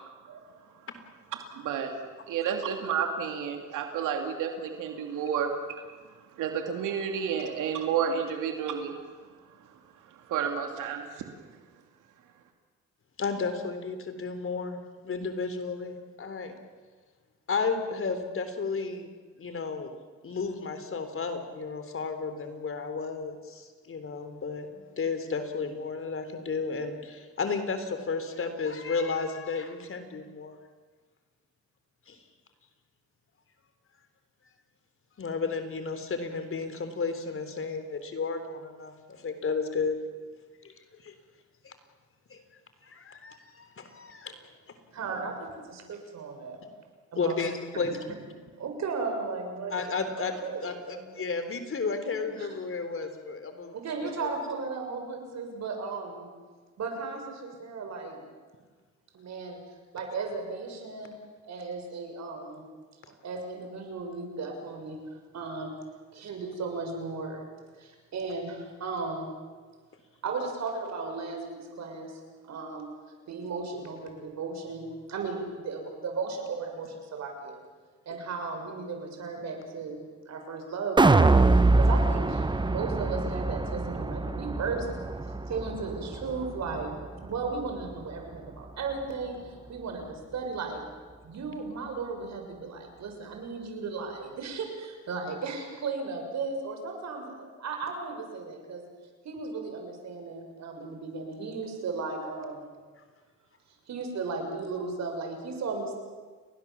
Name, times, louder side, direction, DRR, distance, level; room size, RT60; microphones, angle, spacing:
voice 1, 1.5-2.0 2.3-5.9 6.3-9.0 10.2-11.3, right 7 dB, 85° right, 5 dB, 2.8 m, -31 dB
voice 2, 13.2-14.8 15.0-16.5 17.5-19.1 19.4-19.9 20.2-30.6 32.1-32.2 35.2-40.0 40.6-41.2 41.6-41.7 42.3-42.4 42.8-44.4 47.2-47.9 49.7-50.3 50.6-53.7 54.2-54.3, left 4 dB, 45° left, 8 dB, 3.8 m, -33 dB
voice 3, 44.9-46.6 47.1-47.4 47.8-47.9 48.4-51.0 52.4-52.5 53.7-56.3 56.8-58.2 59.1-59.6 59.9-61.1 61.4-62.6 63.2-65.0 65.3-65.7 66.1-67.4 67.8-69.3 70.2-72.9 73.3-77.6 78.0-80.0 80.3-81.0 81.7-84.9 85.5-87.0 87.2-90.8 91.2-98.8 99.2-102.7 103.9-105.9, right 4 dB, 65° right, 4 dB, 6.7 m, -35 dB
sound 1, 81.0-87.2 87.6-87.7, right 3 dB, 15° right, 1.1 m, -24 dB
30.0 x 20.0 x 7.3 m, 1.4 s
cardioid pair, 90°, 30 cm